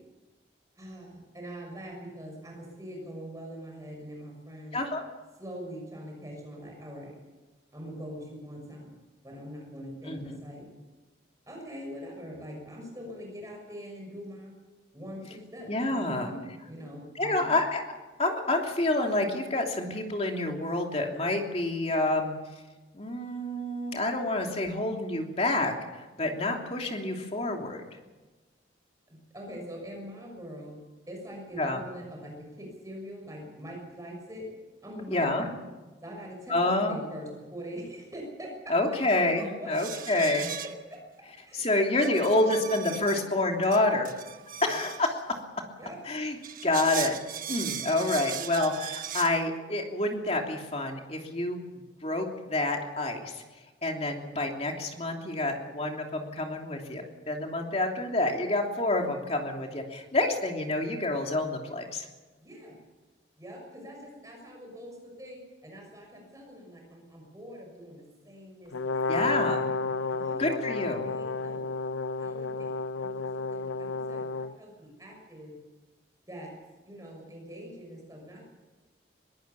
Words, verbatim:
Ah, and I laughed because I could see it going well in my head, and then my friend Uh-huh. slowly trying to catch on, like, "All right, Imma go with you one time, but I'm not gonna" and it's Mhm. like, "Okay, whatever." Like, I'm still gonna get out there and do my one, two steps, Yeah. you know, You know, I um I I'm I'm feeling like you've got some people in your world that might be, um, mm, I don't wanna say holding you back, but not pushing you forward. Okay, so in my world, it's like the Yeah. equivalent of, like, the Kix cereal, like, Mike likes it, I'm the Mike Yeah. girl, so I gotta test everything Oh. first before they Okay, okay. So you're the oldest and the firstborn daughter. Yep. Got it. Mm, alright. Well, I it wouldn't that be fun if you broke that ice, and then by next month, you got one of 'em coming with you. Then the month after that, you got four of 'em coming with you. Next thing you know, you girls own the place. Yeah. Yep, 'cause that's just that's how it goes for thing, and that's why I kept telling them, like, "I'm I'm bored of doing the sameness, the sameness." Yeah. Like, Good for I you. wanna gain health. I wanna gain I'm just and like you said, healthy, active, that's, you know, engaging and stuff, not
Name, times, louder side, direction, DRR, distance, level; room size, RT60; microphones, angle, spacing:
voice 1, 0.8-4.8 5.4-7.2 7.7-8.9 9.2-10.7 11.5-14.5 14.9-17.5 29.1-30.8 31.1-34.5 34.8-35.5 36.0-38.7 39.3-40.3 40.6-41.0 41.4-43.9 44.6-44.9 45.8-46.0 62.4-62.8 63.4-69.6 70.1-71.7 72.2-75.5 76.3-76.5 76.8-78.5, equal, 15° right, 0 dB, 6.3 m, -43 dB
voice 2, 4.7-5.0 10.1-10.4 15.7-16.3 17.2-17.8 18.2-22.3 22.9-27.8 31.6-31.8 35.1-35.5 36.5-37.0 38.7-40.5 41.5-44.1 44.6-45.4 46.0-46.4 46.6-47.2 47.5-51.6 52.0-53.4 53.8-62.1 69.1-69.7 70.4-71.0, left 2 dB, 35° left, 2 dB, 3.1 m, -28 dB
sound 1, 39.7-40.9 42.0-43.2 43.6-45.1 46.3-49.4, right 9 dB, 45° right, 1.2 m, -38 dB
Brass instrument, 68.7-74.6, left 3 dB, 80° left, 0.6 m, -31 dB
22.0 x 18.5 x 7.1 m, 1.2 s
head